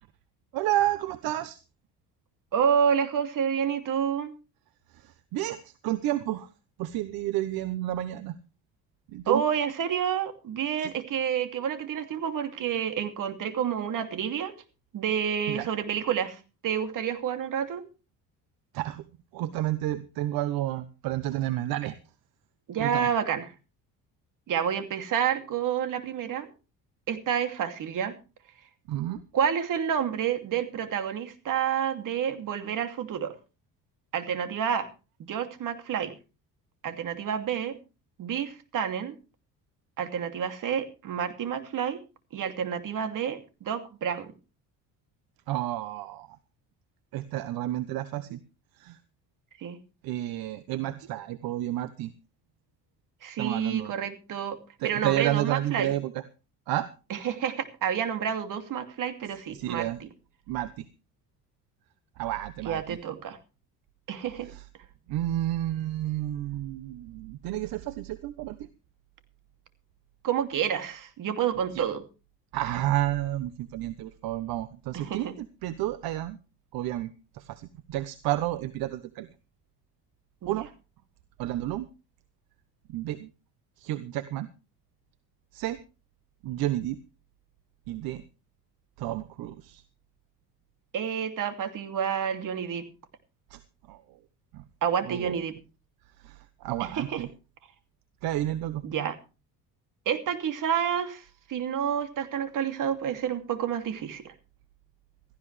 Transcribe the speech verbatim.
Hola, ¿cómo estás? Hola José, bien, ¿y tú? Bien, con tiempo. Por fin libre hoy día en la mañana. ¿Y tú? Oh, ¿en serio? Bien, es Sí. que qué bueno que tienes tiempo porque encontré como una trivia de Ya. sobre películas. ¿Te gustaría jugar un rato? Ta, Justamente tengo algo para entretenerme. Dale, Ya, cuéntame. bacán. Ya voy a empezar con la primera. Esta es fácil, ¿ya? Mm, ¿Cuál es el nombre del protagonista de Volver al Futuro? Alternativa A, George McFly. Alternativa B, Biff Tannen. Alternativa C, Marty McFly. Y alternativa D, Doc Brown. Oh, esta realmente era fácil. Sí, Eh, es McFly, pues, obvio, Marty. Estamos sí, hablando. correcto. Te, Pero estáis nombré hablando dos de la típica McFly. época. ¿Ah? Había nombrado dos McFly, pero sí, Sí, eh, Marty. Marty. Aguante, Ya te Marty. toca. Mm, tiene que ser fácil, ¿cierto? Para partir. Como quieras, yo puedo con Ya. todo. Ah, muy valiente, por favor, vamos. Entonces, ¿quién interpretó a, obviamente, está fácil, Jack Sparrow en Piratas del Caribe? Ya. Uno, Orlando Bloom. B, Hugh Jackman. C, Johnny Depp. Y D, Tom Cruise. Eh, está fácil igual, Johnny Depp. Oh, Aguante Johnny oh, Depp. aguante. Cae bien el loco. Ya. Esta quizás, si no estás tan actualizado, puede ser un poco más difícil.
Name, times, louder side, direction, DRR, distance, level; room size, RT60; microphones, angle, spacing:
voice 1, 0.5-1.6 4.9-6.5 6.8-8.4 9.1-9.4 10.8-10.9 15.5-15.7 18.7-19.0 19.3-21.9 22.8-23.1 28.9-29.2 45.5-46.4 47.1-48.4 48.8-49.0 50.0-52.1 53.4-53.9 54.8-56.1 56.7-56.9 59.5-60.0 60.5-60.9 62.2-63.0 64.5-64.6 65.1-68.7 71.7-71.8 72.5-76.4 76.7-79.3 80.5-80.7 81.4-81.9 82.9-83.3 83.8-84.5 85.5-85.8 86.4-87.0 87.9-88.2 89.0-89.8 93.5-93.6 93.9-94.2 94.5-94.6 95.1-95.4 96.2-97.3 98.2-98.8, right 14 dB, 75° right, 13 dB, 1.1 m, -31 dB
voice 2, 2.5-4.3 9.3-14.5 14.9-17.8 22.7-23.5 24.5-26.5 27.1-28.1 29.3-33.3 34.1-34.9 35.2-36.1 36.8-37.8 38.2-39.2 40.0-42.0 42.3-44.3 49.6-49.8 53.2-54.6 54.8-55.9 57.1-60.1 62.6-63.4 64.1-64.5 70.2-72.0 74.9-75.3 80.4-80.5 90.9-92.9 94.8-95.5 96.9-97.2 98.8-99.1 100.1-101.2 101.5-104.2, right 8 dB, 60° right, 7 dB, 2.7 m, -29 dB
17.0 x 14.5 x 3.3 m, 0.33 s
cardioid pair, 105°, 36 cm